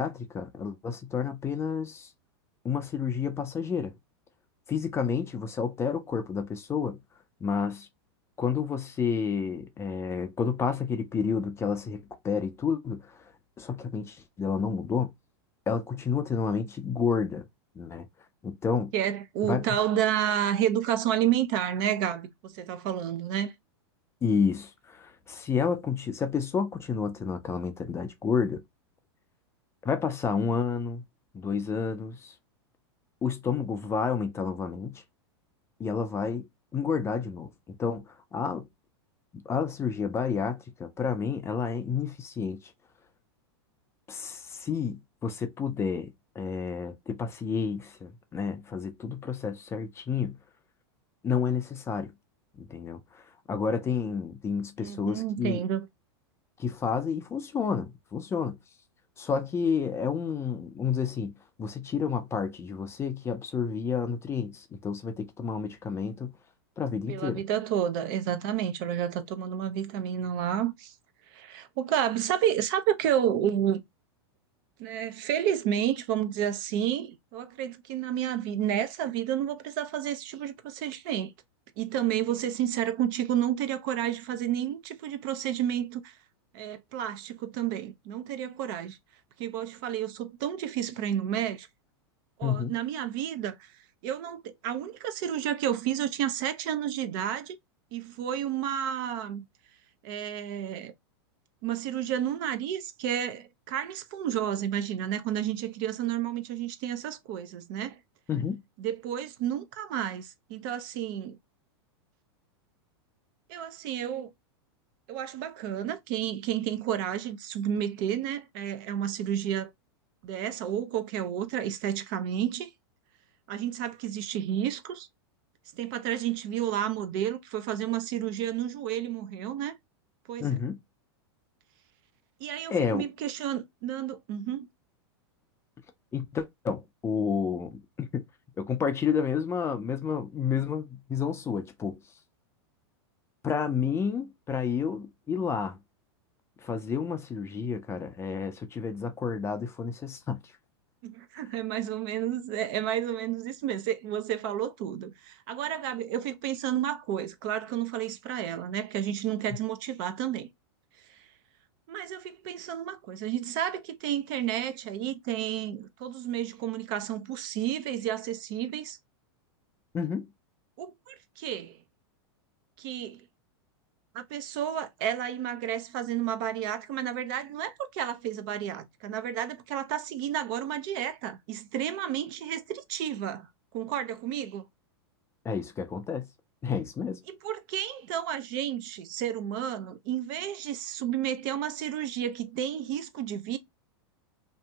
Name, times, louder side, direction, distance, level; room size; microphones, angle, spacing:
voice 1, 0.0-2.1 2.6-3.9 4.7-7.0 7.4-7.9 8.4-13.3 13.6-15.1 15.7-17.5 17.8-18.1 18.4-18.9 19.4-19.7 24.2-28.6 29.8-31.0 31.3-32.3 33.2-35.0 35.8-36.5 36.7-38.7 39.5-42.7 44.1-50.4 51.2-52.1 52.6-55.6 56.6-58.6 59.2-61.3 61.6-66.3 66.8-67.4 92.4-92.7 108.3-108.6 130.4-130.8 132.7-133.1 136.1-138.2 138.6-142.0 143.4-145.8 146.6-150.4 169.9-170.3 185.4-186.3 186.6-187.2, left 6 dB, 20° left, 0.4 m, -30 dB
voice 2, 18.9-23.5 54.8-55.9 67.1-70.9 71.3-73.8 74.8-81.3 81.8-86.1 86.5-89.0 89.4-91.7 92.4-93.7 94.0-97.6 97.9-99.4 100.0-100.9 101.6-108.0 108.8-111.4 113.5-114.3 115.1-119.7 120.2-122.7 123.5-125.1 125.7-129.8 130.3-130.6 132.4-134.7 151.0-160.5 161.9-169.0 170.8-171.8 172.8-173.2 174.1-183.5 183.7-184.6 187.3-193.6, right 10 dB, 50° right, 0.6 m, -31 dB
2.7 x 2.6 x 2.2 m
hypercardioid pair, 115°, 14 cm